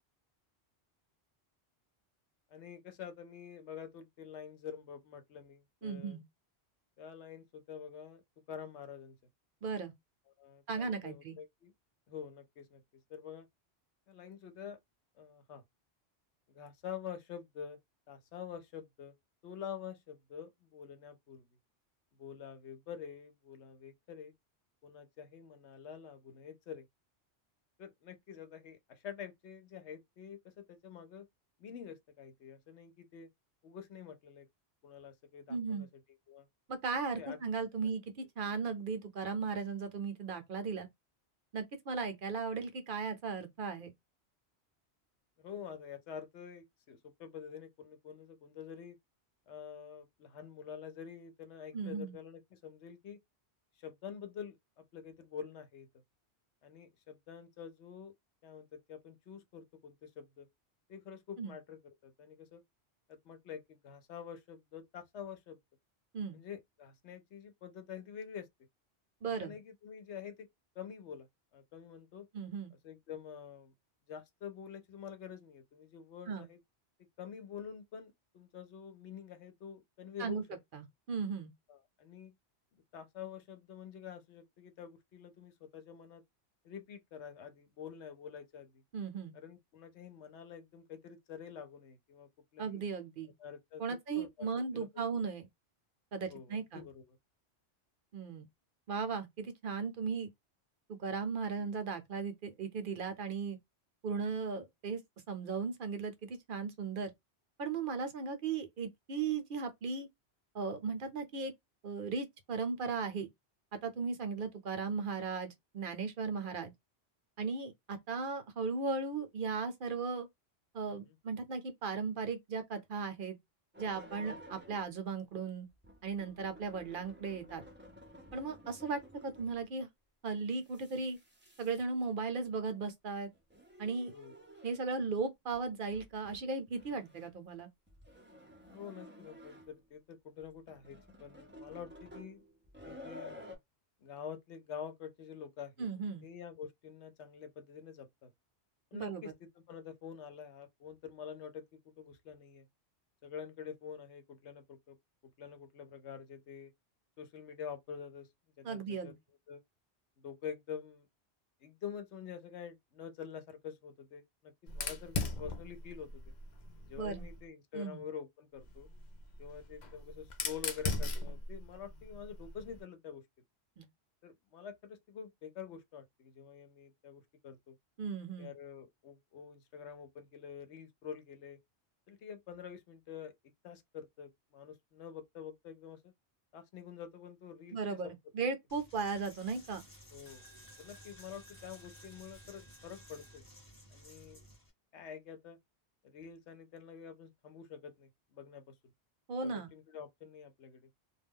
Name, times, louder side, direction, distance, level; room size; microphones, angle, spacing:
voice 1, 2.5-6.2 7.0-8.2 8.5-9.2 10.4-11.7 12.1-12.8 13.1-13.5 14.1-14.8 15.2-15.6 16.5-17.8 18.1-19.1 19.4-21.5 22.2-24.3 24.8-26.9 27.8-31.3 31.6-33.3 33.6-34.5 34.8-35.9 36.3-36.5 37.2-37.4 37.8-37.9 45.4-49.0 49.5-53.2 53.8-54.6 54.9-55.9 56.6-58.1 58.4-60.5 60.9-62.6 63.1-65.6 66.3-68.5 69.4-70.5 70.8-71.3 71.5-72.3 72.8-73.7 74.1-76.6 77.2-80.4 81.7-82.4 82.9-86.2 86.6-88.8 89.3-92.8 93.4-93.8 94.1-95.1 96.3-97.2 120.9-121.2 124.2-124.4 134.1-134.3 138.7-142.4 142.8-143.4 144.0-145.9 146.2-148.3 148.9-152.7 153.2-155.0 155.4-156.7 157.2-158.3 158.6-159.1 159.5-159.6 160.2-161.1 161.6-166.3 166.8-168.9 169.4-173.2 174.2-177.8 178.4-181.6 182.1-183.3 183.6-186.1 186.5-188.2 190.1-190.5 190.8-193.4 193.9-194.4 194.9-195.6 196.0-198.8 199.4-200.9, left 8 dB, 90° left, 0.9 m, -47 dB
voice 2, 5.8-6.2 9.6-9.9 10.7-11.4 35.5-35.9 36.7-40.9 41.5-43.9 51.7-52.2 61.4-61.5 66.1-66.4 69.2-69.5 72.3-72.7 76.3-76.5 80.2-80.4 80.7-81.5 88.9-89.3 92.6-93.3 93.8-95.5 96.1-96.8 98.1-98.5 98.9-100.3 100.9-103.6 104.0-105.0 105.3-107.1 107.6-110.1 110.5-111.5 111.8-113.3 113.8-116.7 117.4-120.3 120.7-123.4 123.8-125.7 126.0-127.6 128.3-129.9 130.2-131.2 131.6-133.3 133.8-134.1 134.6-137.7 145.8-146.2 148.9-149.2 158.6-159.1 167.0-167.3 167.7-168.0 173.8-173.9 178.0-178.5 187.7-189.9 199.3-199.7, right 5 dB, 55° right, 0.7 m, -37 dB
sound 1, 123.7-125.0 125.7-129.7 130.5-132.1 133.3-134.9 135.5-135.6 135.9-136.4 136.7-137.4 137.9-139.9 140.4-143.6, equal, 15° right, 0.4 m, -53 dB
Fire, 164.7-167.4 168.6-172.8, left 3 dB, 50° left, 0.6 m, -39 dB
Coin (dropping), 188.7-194.7, equal, 20° left, 1.0 m, -56 dB
2.2 x 2.2 x 3.4 m
omnidirectional pair, 1.1 m